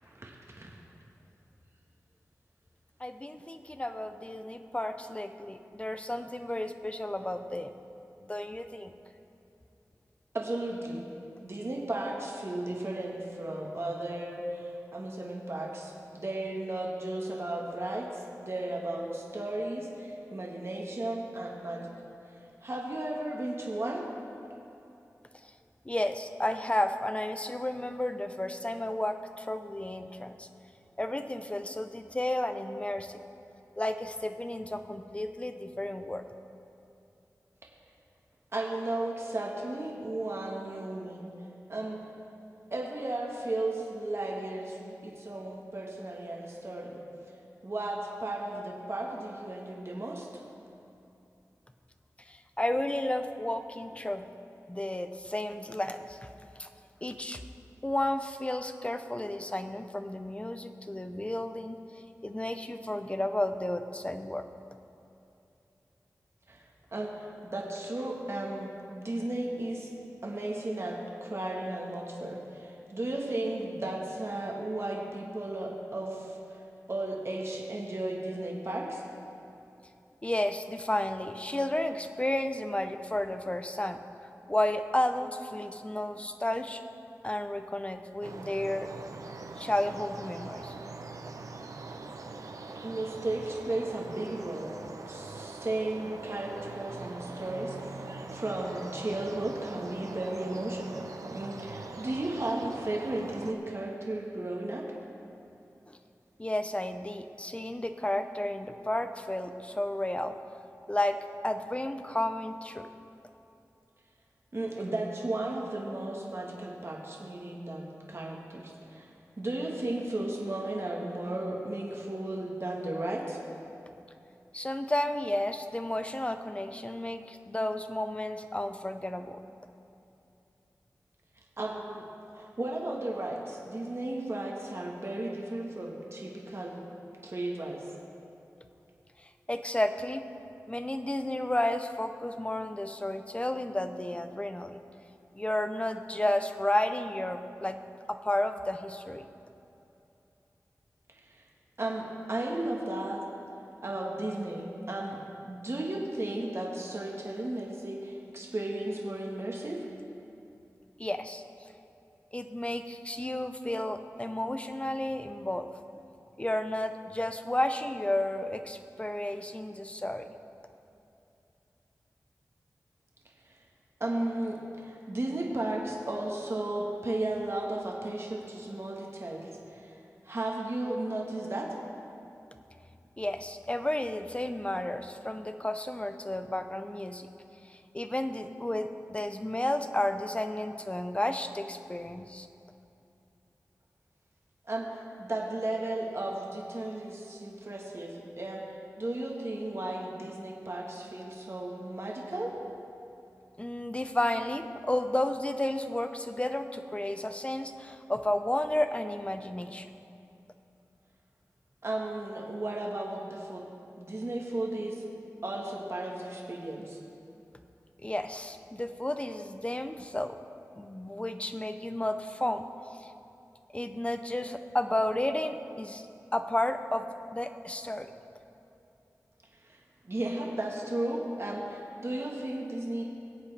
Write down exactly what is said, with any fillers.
I've been thinking about Disney parks lately. There's something very special about them, don't you think? Absolutely. Disney parks feel different from other amusement parks. They're not just about rides, they're about stories, imagination, and magic. Have you ever been to one? Yes, I have, and I still remember the first time I walked through the entrance. Everything felt so detailed and immersive, like stepping into a completely different world. I know exactly what you mean. Um, every art feels like it's its own personality and story. What part of the park did you enjoy the most? I really love walking through the same lands. Each one feels carefully designed from the music to the building. It makes you forget about the outside world. Um, that's true. Um, Disney is amazing at creating atmosphere. Do you think that's uh, why people of all age enjoy Disney parks? Yes, definitely. Children experience the magic for the first time, while adults feel nostalgia and reconnect with their childhood memories. Mistakes plays a big role. Same characters and stories from childhood can be very emotional. Mm. Do you have a favorite Disney character growing up? Yes, I did. Seeing the character in the park felt so real, like a dream coming true. Mm, that's one of the most magical parts, meeting that characters. Do you think those moments are more meaningful than the rides? Sometimes, yes, the emotional connection makes those moments unforgettable. Um, what about the rides? Disney rides are very different from typical tree rides. Exactly. Many Disney rides focus more on the storytelling than the adrenaline. You're not just riding, you're like a part of the history. Um, I love that about Disney. Um, do you think that storytelling makes the experience more immersive? Yes, it makes you feel emotionally involved. You're not just watching, you're experiencing the story. Um, Disney parks also pay a lot of attention to small details. Have you noticed that? Yes, every detail matters, from the customer to the background music. Even the, with the smells are designed to engage the experience. And that level of detail is impressive. Uh, do you think why Disney parks feel so magical? Mm, definitely, all those details work together to create a sense of a wonder and imagination. Um, what about the food? Disney food is also part of the experience. Yes, the food is them so, which make it more fun. It's not just about eating, it's a part of the story. Yeah, that's true. Um, do you think Disney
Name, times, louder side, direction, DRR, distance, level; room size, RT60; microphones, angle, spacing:
voice 1, 0.1-0.8 10.3-11.1 11.4-21.9 22.3-24.0 38.5-41.3 41.7-42.1 42.7-47.0 47.6-50.3 66.5-69.9 70.2-76.6 76.9-79.0 92.8-94.8 95.1-101.0 101.3-104.8 114.5-119.1 119.4-123.4 131.6-132.0 132.3-136.8 137.2-137.8 151.3-151.4 151.8-153.2 153.8-155.2 155.4-159.8 173.4-173.6 174.0-180.0 180.2-181.7 194.6-202.5 211.8-213.6 214.0-215.0 215.4-217.0 229.5-233.0, right 1 dB, 45° right, -1 dB, 1.4 m, -35 dB
voice 2, 3.0-7.7 8.2-8.9 25.9-30.5 31.0-33.1 33.8-36.2 52.3-54.3 54.7-56.3 56.6-56.7 57.0-57.4 57.8-61.8 62.2-64.4 80.2-84.0 84.5-86.8 87.2-88.9 89.6-90.7 106.4-110.4 110.9-111.2 111.4-112.9 124.5-129.4 139.5-140.2 140.7-144.8 145.4-147.8 148.1-149.2 161.0-161.4 162.3-165.7 166.4-170.3 183.2-187.3 187.9-192.5 203.6-209.9 218.0-220.4 220.8-222.6 223.0-223.1 223.7-226.0 226.3-227.1 227.3-228.1, left 1 dB, 20° left, 8 dB, 0.6 m, -32 dB
sound 1, 88.2-103.5, right 3 dB, 70° right, 0.7 m, -42 dB
19.0 x 8.1 x 3.4 m, 2.8 s
cardioid pair, 50°, 6 cm